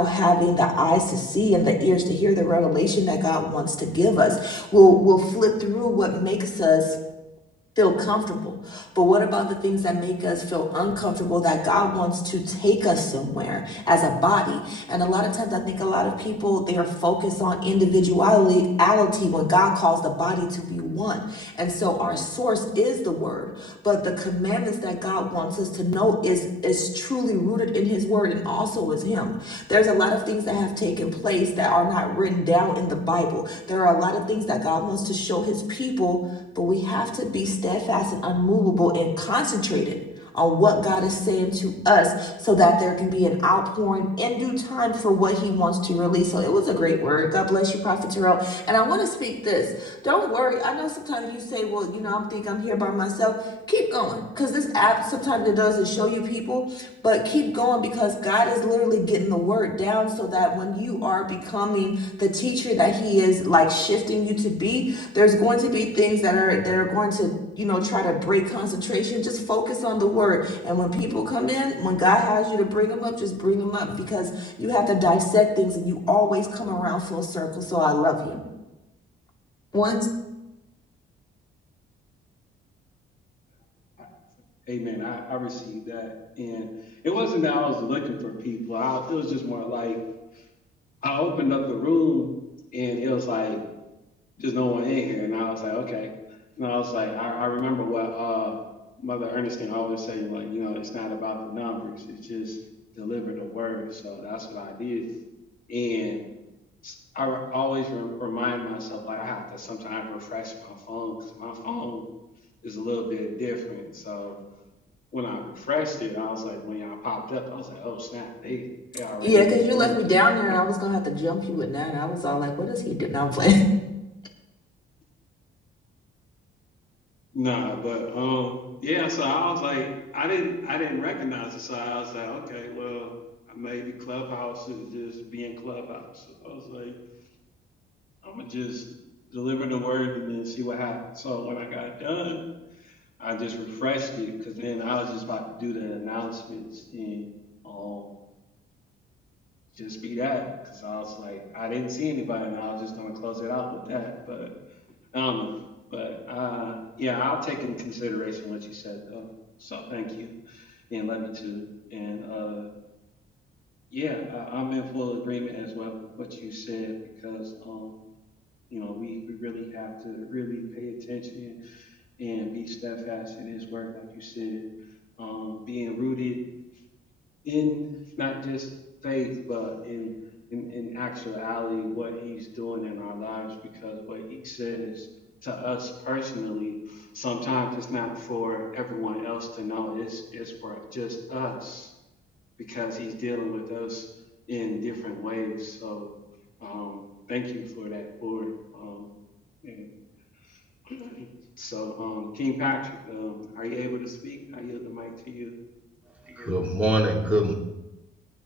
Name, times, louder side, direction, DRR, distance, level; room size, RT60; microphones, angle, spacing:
voice 1, 0.0-7.0 7.8-40.0 40.3-78.4 79.7-80.1 119.2-123.6, left 2 dB, 20° left, 1 dB, 2.6 m, -22 dB
voice 2, 84.7-90.0 90.3-90.4 91.0-92.3 92.7-93.6 94.4-98.6 99.0-102.6 103.0-105.1 105.7-106.2 106.8-112.0 112.6-114.4 115.1-118.7 118.9-120.0 120.5-120.6 127.3-129.9 130.1-133.1 133.5-137.0 138.2-138.8 139.3-142.4 142.8-142.9 143.2-147.3 147.6-148.1 149.8-154.5 155.1-155.5 155.9-159.3 159.6-161.6 161.9-162.7 163.9-167.9 168.7-171.9 172.2-174.6 175.2-176.4 177.4-177.8 178.2-178.7 179.0-180.1 180.5-185.1 185.4-191.9 192.7-194.1 194.5-196.1 196.6-197.0 197.3-199.1 199.6-199.9 200.5-200.6 200.8-201.3 201.6-205.5, left 3 dB, 45° left, 0 dB, 3.2 m, -31 dB
voice 3, 206.4-207.5, equal, 5° right, -1 dB, 2.9 m, -23 dB
18.5 x 9.5 x 4.0 m, 0.98 s
cardioid pair, 90°, 20 cm